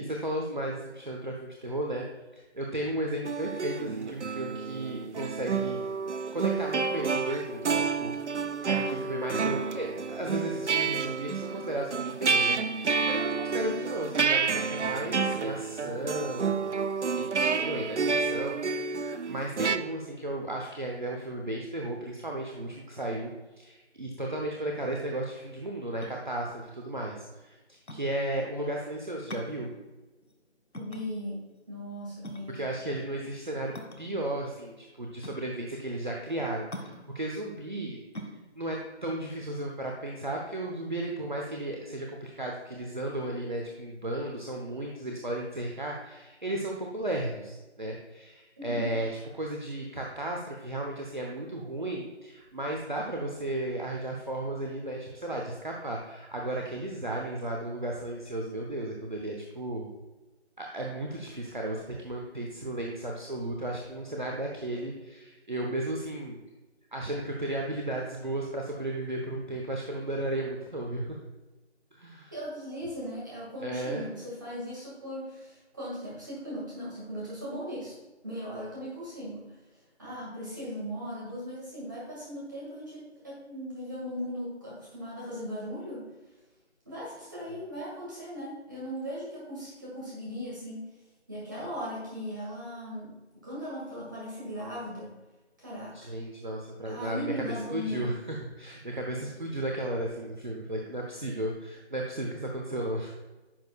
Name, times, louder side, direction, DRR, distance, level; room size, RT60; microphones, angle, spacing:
voice 1, 0.0-2.0 2.3-5.8 6.3-8.1 8.6-12.6 13.1-16.8 17.0-17.3 17.6-23.3 23.6-29.7 32.5-33.7 34.0-38.0 38.5-49.1 49.3-59.9 60.6-66.4 66.9-71.2 71.9-72.3 73.6-74.1 87.5-87.6 95.9-103.1, right 1 dB, 45° right, -1 dB, 0.8 m, -34 dB
Untitled jam, 3.2-19.8, right 5 dB, 75° right, 0.6 m, -29 dB
voice 2, 13.5-13.8 30.7-32.6 48.6-48.9 72.3-77.9 78.2-79.4 80.0-86.1 86.9-90.8 91.3-93.1 93.4-95.1 95.6-96.1 96.8-98.1 99.2-99.3, equal, 15° right, -7 dB, 1.9 m, -38 dB
sound 1, 26.0-40.2, equal, 70° left, 1.3 m, -45 dB
10.0 x 6.3 x 2.3 m, 1.1 s
figure-of-eight pair, 165°, 35 cm